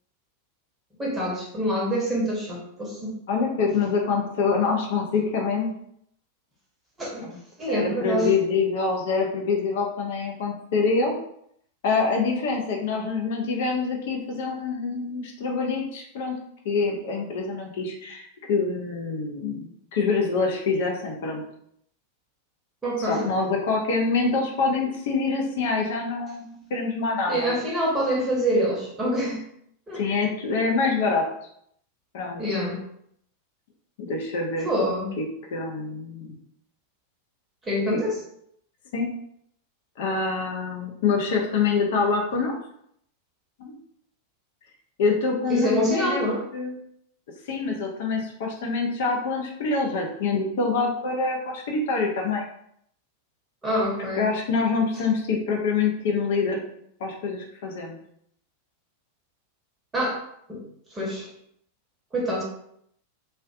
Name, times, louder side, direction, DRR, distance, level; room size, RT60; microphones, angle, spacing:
voice 1, 1.0-3.2 7.0-7.3 7.6-8.3 22.8-23.3 27.3-29.4 29.9-30.0 32.4-32.8 34.6-35.1 37.6-38.2 45.5-46.4 53.6-54.3 59.9-60.2 60.5-61.3 62.1-62.4, equal, 15° right, -3 dB, 0.8 m, -26 dB
voice 2, 3.3-5.7 7.2-7.4 7.7-11.1 11.8-16.4 16.6-21.4 23.0-27.5 30.0-31.2 32.1-32.4 34.0-34.7 35.2-35.3 35.5-36.4 37.9-38.0 38.9-39.1 40.0-42.5 43.6-43.7 45.0-46.2 46.5-46.7 47.5-52.4 54.2-56.6 57.0-58.0, left 4 dB, 55° left, 0 dB, 0.5 m, -25 dB
2.3 x 2.1 x 2.5 m, 0.71 s
figure-of-eight pair, 90°, 0 cm